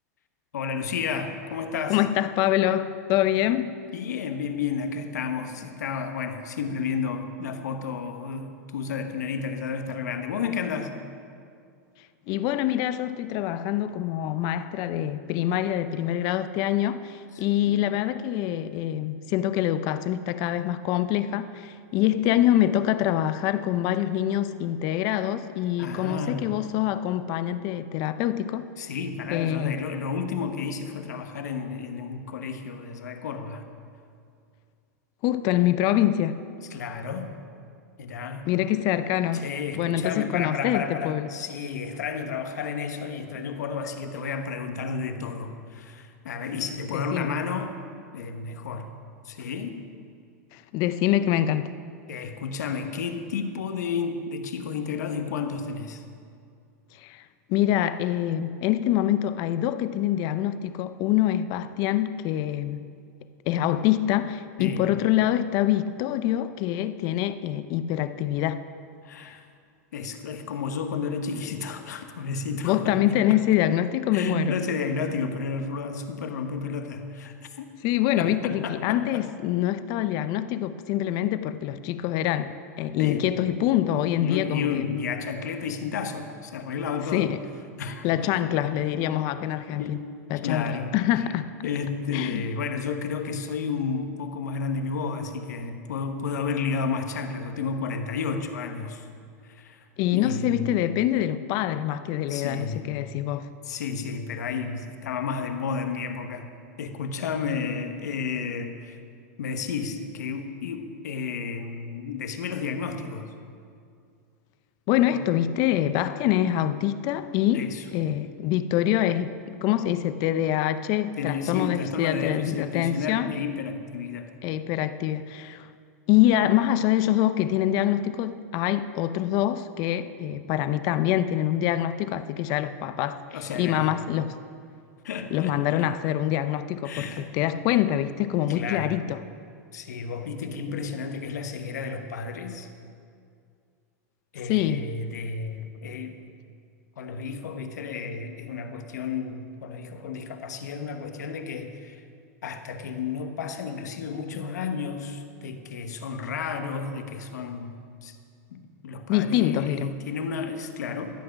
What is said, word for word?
Hola Lucía, ¿cómo ¿Cómo estás? estás, Pablo? ¿Todo bien? Bien, bien, bien, acá estamos. Estaba, bueno, siempre viendo la foto tuya de tu nenita que ya debe estar grande. ¿Vos en qué andás? Y bueno, mira, yo estoy trabajando como maestra de primaria de primer grado este año y la verdad que eh, siento que la educación está cada vez más compleja y este año me toca trabajar con varios niños integrados y como sé que vos Ah, sos acompañante terapéutico, sí, pará, yo de- eh, lo, lo último que hice fue trabajar en, en un colegio de allá de Córdoba. justo en mi provincia, Claro, mirá. mira qué cercano. Che, Bueno, entonces escúchame, para, para, conoces para, este para. pueblo. Sí, extraño trabajar en eso y extraño Córdoba, así que te voy a preguntar de todo. A ver, y si te puedo dar una Decime, mano, eh, mejor. ¿Sí? decime que me encanta. Eh, escúchame, ¿qué tipo de, de chicos integrados y cuántos tenés? Mira, eh, en este momento hay dos que tienen diagnóstico. Uno es Bastián, que es autista, y por Sí. otro lado está Victorio, que tiene eh, hiperactividad. Es, es como yo cuando era chiquito, pobrecito. ¿Vos también tenés ese diagnóstico? Me No muero. sé diagnóstico, pero era ru- súper rompepelota. Sí, bueno, viste que, que antes no estaba el diagnóstico simplemente porque los chicos eran eh, Eh, inquietos y punto. Hoy en y, día como y- y que, a chancleta y cintazo, se arreglaba todo. sí, la chancla, le diríamos acá en Argentina, la chancla. Claro. Este, bueno, yo creo que soy un poco más grande que vos, así que puedo, puedo haber ligado más chanclas. Yo tengo cuarenta y ocho años. Y no sé, viste, Y depende de los padres más que de la edad, no sé qué sí. decís vos. Sí, sí, pero ahí estaba más de moda en mi época. Escúchame, eh, me decís que y, eh, decime los diagnósticos. Bueno, esto, viste, Bastian es autista y Eso. eh, Victorio es, ¿cómo se dice? T D A H, Tiene, trastorno sí, de déficit trastorno de de déficit de atención e atención hiperactividad. e hiperactividad. Y a- más allá de ellos dos que tienen diagnóstico, hay otros dos que eh, para mí también tienen un diagnóstico, así que ya los papás O sea, y mamás la- los, los mandaron a hacer un diagnóstico porque te das cuenta, viste, es como muy claro. clarito. Sí, vos viste qué impresionante que es la ceguera de los padres eh, Sí, de, eh, con los hijos, viste, Eh, es una cuestión, con los hijos con discapacidad, es una cuestión de que hasta que no pasan inclusive muchos años de que son raros, de que son los padres distintos, eh, diremos. tienen una, es claro,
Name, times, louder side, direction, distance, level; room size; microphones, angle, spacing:
voice 1, 0.5-2.0 3.9-10.9 17.3-17.9 25.8-26.6 28.8-33.7 36.7-37.3 38.0-38.5 38.7-38.9 39.3-47.8 48.1-48.9 49.2-49.8 52.1-56.0 64.6-64.9 69.0-69.4 69.9-73.0 73.3-73.4 74.1-77.7 78.2-79.3 83.0-83.2 84.1-87.3 87.8-88.1 89.8-90.0 90.4-91.2 91.6-99.1 99.4-99.8 100.1-100.8 102.3-102.9 103.6-106.5 106.8-109.0 109.4-113.3 115.1-115.2 117.5-117.8 121.2-124.3 133.3-133.9 135.0-135.9 136.8-137.3 138.5-139.0 139.7-142.7 144.3-146.2 147.0-152.0 152.4-158.2 158.5-161.2, left 5 dB, 80° left, 1.1 m, -32 dB
voice 2, 1.9-3.8 12.3-28.7 29.3-29.8 35.2-36.4 38.5-39.4 39.8-41.3 46.9-47.3 50.5-51.7 57.0-57.2 57.5-62.8 63.5-68.6 72.6-74.6 77.8-85.0 87.1-87.4 88.0-90.0 90.3-91.5 92.1-92.5 100.0-103.5 114.9-123.4 124.4-125.7 126.1-133.2 133.5-134.4 135.3-139.2 144.5-144.9 159.1-159.9, left 12 dB, 45° left, 0.6 m, -25 dB
13.5 x 7.8 x 5.9 m
hypercardioid pair, 120°, 9 cm